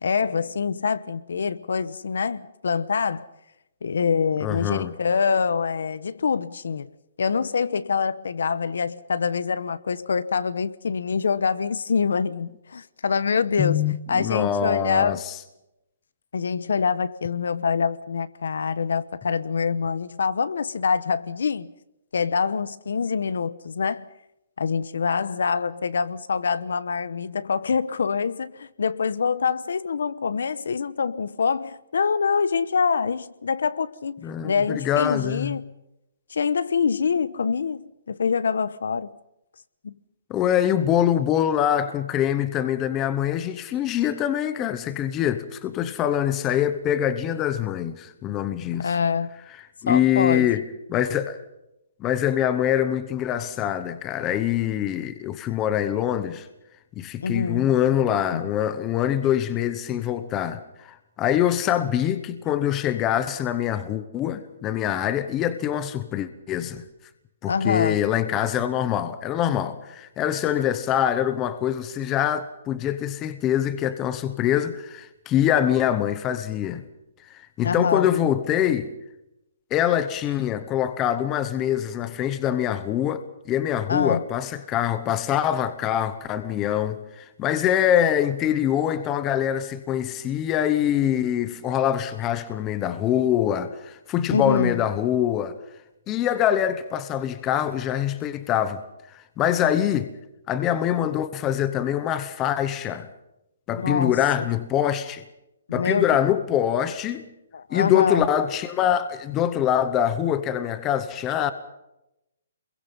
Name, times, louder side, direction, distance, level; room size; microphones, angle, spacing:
voice 1, 0.0-3.2 3.8-6.9 7.2-15.2 16.3-21.7 22.1-24.1 24.6-35.7 36.3-39.1 39.8-39.9 48.8-49.4 49.9-50.5 57.2-57.7 58.3-58.5 67.5-68.0 77.6-78.1 83.9-84.3 94.3-94.8 103.8-104.5 105.7-106.1 107.5-108.2, left 5 dB, 70° left, 1.0 m, -25 dB
voice 2, 4.4-4.9 13.6-15.3 34.2-35.6 40.3-48.9 49.8-50.6 50.9-51.4 52.0-56.5 57.0-66.8 67.4-76.8 77.6-78.9 79.7-95.6 96.1-98.8 99.1-100.1 100.5-103.1 103.7-105.2 105.7-107.3 107.7-111.5, left 10 dB, 15° left, 0.9 m, -24 dB
27.0 x 22.5 x 5.5 m
hypercardioid pair, 180°, 0 cm